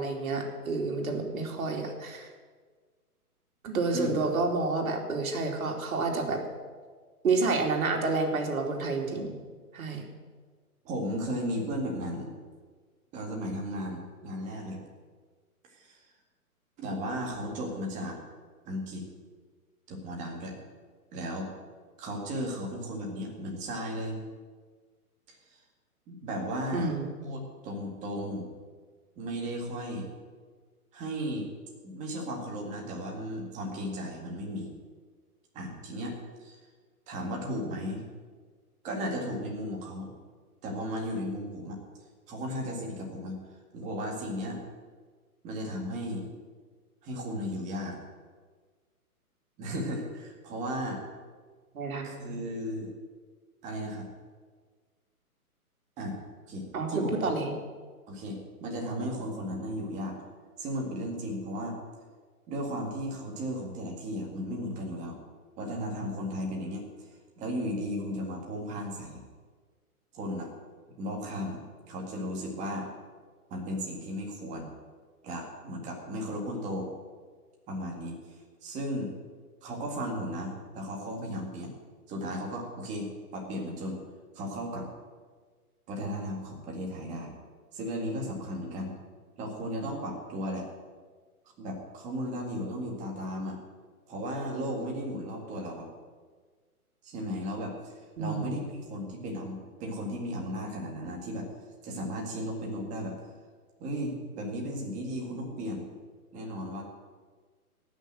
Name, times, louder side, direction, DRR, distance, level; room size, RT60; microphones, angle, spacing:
voice 1, 0.0-2.3 3.6-6.4 7.2-9.3 9.7-10.1 26.7-27.1 51.7-52.1 56.7-57.5 98.2-98.5, right 3 dB, 65° right, 2 dB, 2.9 m, -29 dB
voice 2, 10.8-12.3 13.1-14.8 15.7-16.0 16.8-18.2 18.7-19.0 19.9-20.5 21.1-21.5 22.0-24.2 25.3-25.6 26.1-26.9 27.2-28.5 29.2-30.1 30.9-31.5 31.8-34.7 35.5-36.6 37.1-38.0 38.8-40.1 40.6-41.8 42.3-43.4 43.7-44.6 45.4-46.2 47.0-48.0 49.6-51.0 52.0-52.9 53.6-54.1 56.0-56.2 56.5-57.3 58.1-60.1 60.6-61.7 62.5-65.2 65.6-66.8 67.4-69.2 70.1-70.5 71.0-72.9 73.5-74.7 75.2-76.9 77.7-78.3 78.6-79.1 79.6-81.7 82.1-84.0 84.3-84.9 85.9-87.4 87.7-89.0 89.4-90.6 91.6-93.6 94.1-95.9 97.0-101.5 101.8-103.1 103.8-105.9 106.3-106.8, equal, 15° right, 0 dB, 2.0 m, -35 dB
17.0 x 6.4 x 7.6 m, 1.5 s
hypercardioid pair, 160°, 45 cm